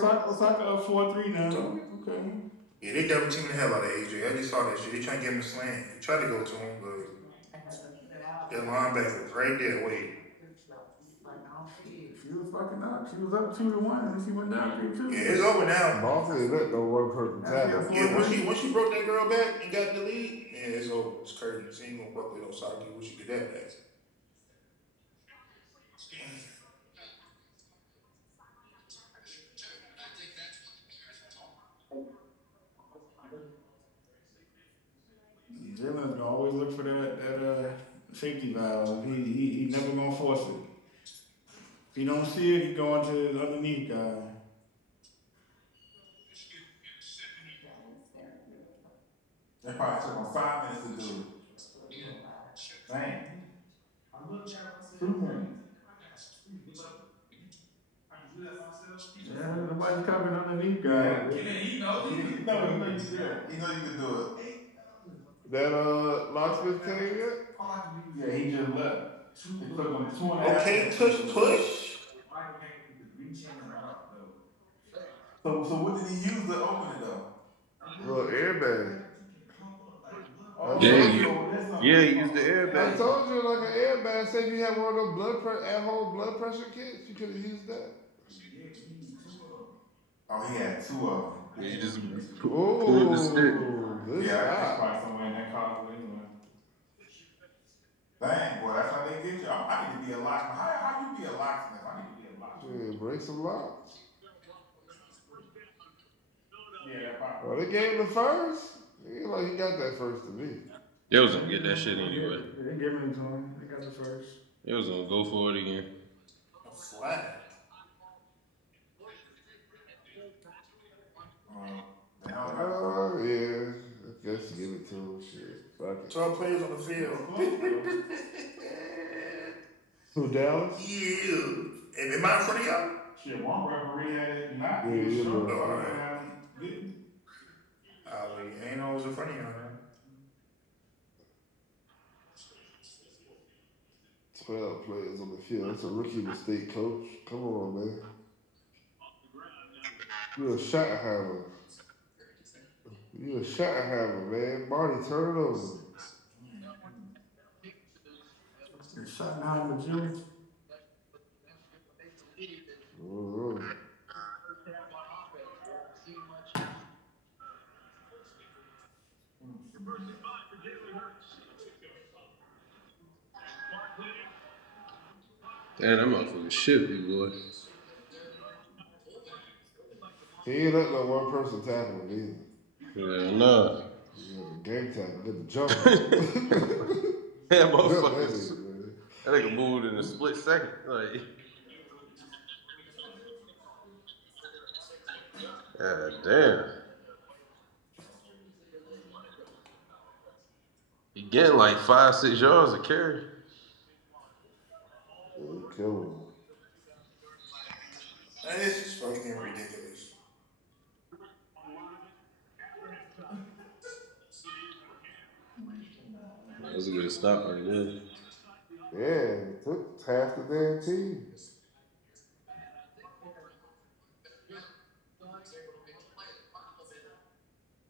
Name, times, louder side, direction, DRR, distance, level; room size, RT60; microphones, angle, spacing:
voice 1, 0.0-2.4 7.2-7.4 7.6-8.8 10.4-15.3 16.3-16.4 17.4-18.5 35.5-37.8 38.1-40.6 41.9-44.3 47.6-48.7 51.7-52.5 59.2-61.6 61.9-62.2 62.5-63.0 111.3-114.3 158.9-160.2 225.9-226.0, left 2 dB, 65° left, 1 dB, 1.2 m, -32 dB
voice 2, 1.5-1.9 2.8-7.1 8.5-10.1 14.5-14.7 15.1-16.0 17.9-23.6 26.1-26.4 27.0-27.1 29.2-30.5 30.9-31.5 31.9-32.0 33.2-33.4 35.5-35.6 46.3-47.5 51.0-51.1 51.9-52.1 52.6-52.7 70.4-72.0 116.8-117.4 120.1-120.2 125.4-125.5 126.1-129.5 130.8-132.9 135.5-136.0 137.3-137.4 138.1-139.7 156.0-156.1 171.9-172.2 177.3-177.4 177.9-178.4 179.1-179.4 191.7-191.8 193.0-193.1 207.8-207.9 208.4-210.1 214.3-214.4 215.6-215.7 224.5-224.7 225.5-225.6 226.2-226.6 226.9-227.0, right 1 dB, 5° right, -4 dB, 1.4 m, -32 dB
voice 3, 15.9-18.1 65.4-67.4 78.0-79.0 80.6-81.4 82.7-87.9 92.4-94.8 102.6-104.0 107.4-110.6 122.4-126.1 130.2-130.9 131.1-131.2 134.8-135.9 144.3-148.0 150.4-151.6 152.9-155.8 162.9-163.7 180.5-182.4 182.8-182.9 184.1-185.9 186.2-187.1 187.8-189.3 189.9-190.1 205.4-206.3 218.9-221.2, left 1 dB, 10° left, 0 dB, 0.5 m, -31 dB
voice 4, 49.6-51.2 51.5-51.6 51.9-52.1 52.9-53.4 54.1-55.5 56.8-56.9 58.1-59.9 60.8-65.2 66.5-67.0 67.6-69.0 69.3-71.5 72.2-72.7 73.1-74.3 75.4-77.2 77.8-78.2 78.5-79.0 79.3-83.0 83.6-83.7 88.3-89.7 90.3-92.7 93.4-96.3 97.1-97.2 98.2-102.8 105.3-105.4 106.8-107.6 121.5-121.8 122.2-122.9 126.9-127.8 133.2-136.9 137.8-138.3 140.0-140.1 153.3-153.4 156.3-157.0 169.4-170.0 180.2-180.3 190.4-190.5 191.6-192.2 192.9-193.3 193.8-193.9 195.1-195.5 198.0-199.2 208.2-208.4 213.3-214.2 215.7-216.7 217.2-217.3 224.3-224.4 227.0-227.2, left 2 dB, 30° left, -13 dB, 2.3 m, -35 dB
voice 5, 73.4-73.9 74.9-75.1 77.8-78.1 80.1-80.3 80.8-81.3 81.8-83.0 91.6-92.5 92.9-93.5 105.3-105.4 106.5-106.9 110.7-110.8 111.1-112.4 114.7-115.8 119.0-119.1 120.2-120.3 121.7-121.8 138.4-138.5 146.3-146.4 149.3-149.5 150.1-150.3 156.6-156.7 157.6-157.7 158.1-158.2 162.4-162.6 163.6-163.7 164.2-164.4 164.7-165.3 165.7-165.8 166.1-166.4 167.4-167.5 169.9-171.1 171.6-171.7 173.3-174.3 174.8-174.9 175.4-177.6 178.4-178.5 182.8-183.8 184.2-184.5 185.8-186.2 186.5-186.6 187.5-188.3 189.2-191.2 193.0-193.1 195.1-196.7 198.9-199.0 201.2-203.2 205.2-205.7 207.5-207.7 208.0-208.1 208.4-208.5 209.4-209.5 211.6-212.0 212.6-213.3 214.5-214.7 216.6-217.9 218.7-218.9 222.5-222.8 223.2-223.3 224.5-224.6 225.2-225.4, right 6 dB, 80° right, 10 dB, 0.5 m, -26 dB
6.3 x 3.1 x 5.8 m, 0.89 s
head